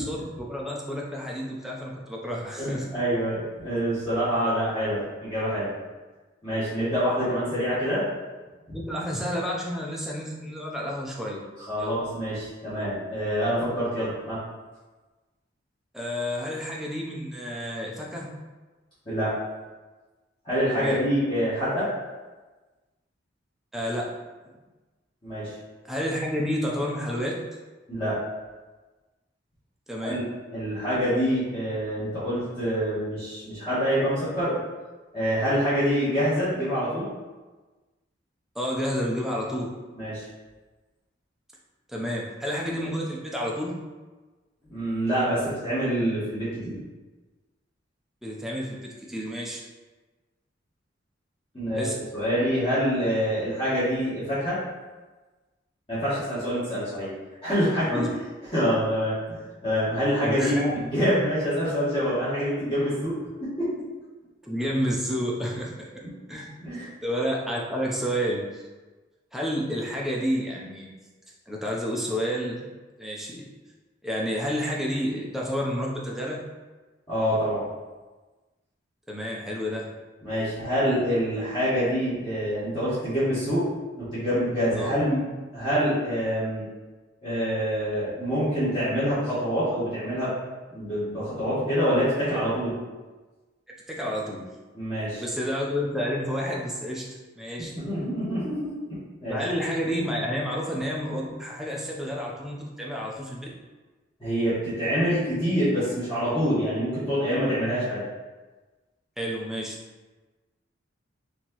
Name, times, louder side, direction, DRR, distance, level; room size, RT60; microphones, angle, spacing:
voice 1, 0.0-2.9 8.7-11.4 11.8-11.9 15.9-18.3 20.7-21.0 23.7-24.2 25.9-27.4 29.9-30.2 38.6-39.7 41.9-43.8 48.2-49.6 51.7-52.0 57.9-58.1 60.2-60.7 64.4-65.9 66.3-66.5 67.0-68.6 69.3-70.9 71.5-72.7 73.0-73.4 74.0-76.4 79.1-79.9 84.7-84.9 93.9-94.4 95.2-97.0 97.4-97.7 99.3-103.5 109.2-109.7, equal, ahead, -3 dB, 0.5 m, -30 dB
voice 2, 2.6-5.7 6.4-8.0 8.7-8.8 11.7-14.4 19.0-19.3 20.4-21.9 25.2-25.5 27.9-28.2 30.0-30.2 30.5-34.6 35.1-37.1 40.0-40.2 44.7-46.8 51.5-51.8 52.1-54.6 55.9-57.1 57.4-57.9 58.5-63.1 63.4-63.7 66.6-66.9 77.1-77.6 80.2-83.6 84.0-85.2 85.5-86.7 87.2-90.3 90.7-92.7 94.7-95.2 97.7-99.4 104.2-108.0, equal, 25° left, -13 dB, 1.3 m, -26 dB
4.3 x 2.8 x 2.9 m, 1.2 s
head